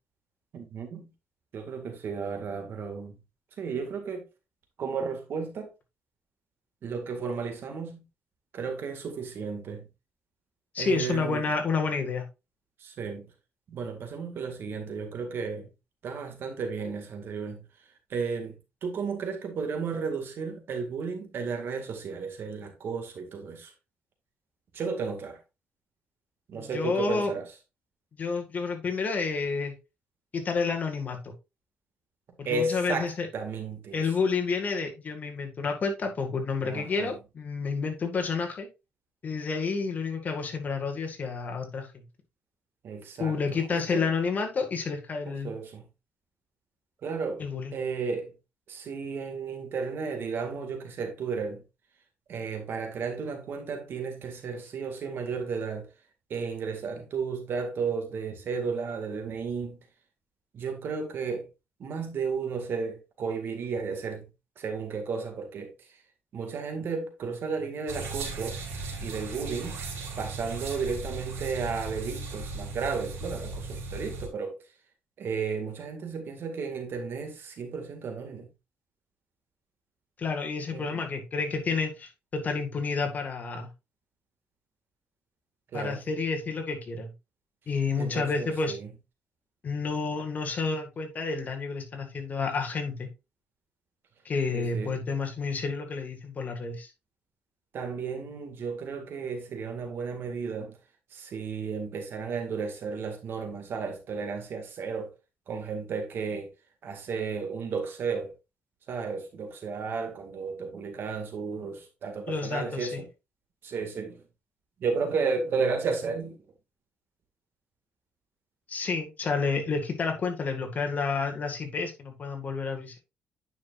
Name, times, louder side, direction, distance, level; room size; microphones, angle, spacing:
voice 1, 0.5-1.1 1.5-3.2 3.6-4.2 4.8-5.7 6.8-8.0 8.5-9.9 10.8-11.5 12.8-13.3 13.7-15.7 16.0-17.7 18.1-18.6 18.8-23.7 24.7-25.4 26.5-27.5 32.4-34.0 36.6-37.2 42.8-43.4 43.7-44.1 45.3-45.9 47.0-47.4 47.7-48.3 48.7-51.6 52.3-55.9 56.3-59.8 60.5-61.5 61.8-64.3 64.6-65.7 66.3-68.6 69.0-69.8 70.2-74.6 75.2-78.5 80.7-81.0 85.7-86.0 88.0-88.9 94.5-94.9 97.7-100.8 101.1-105.2 105.5-106.5 106.8-108.3 108.9-113.1 113.6-114.2 114.8-116.4, right 5 dB, 55° right, 2.0 m, -33 dB
voice 2, 10.7-12.2 26.5-27.3 28.2-29.7 30.3-31.3 32.4-33.3 33.9-38.7 39.2-42.0 43.2-45.6 47.4-47.7 80.2-83.7 85.7-87.1 87.7-88.8 89.6-93.1 94.3-96.9 112.3-113.0 118.7-123.0, left 4 dB, 40° left, 1.8 m, -30 dB
sound 1, 67.9-74.3, right 3 dB, 80° right, 3.1 m, -37 dB
9.4 x 5.7 x 2.5 m
cardioid pair, 115°, 4 cm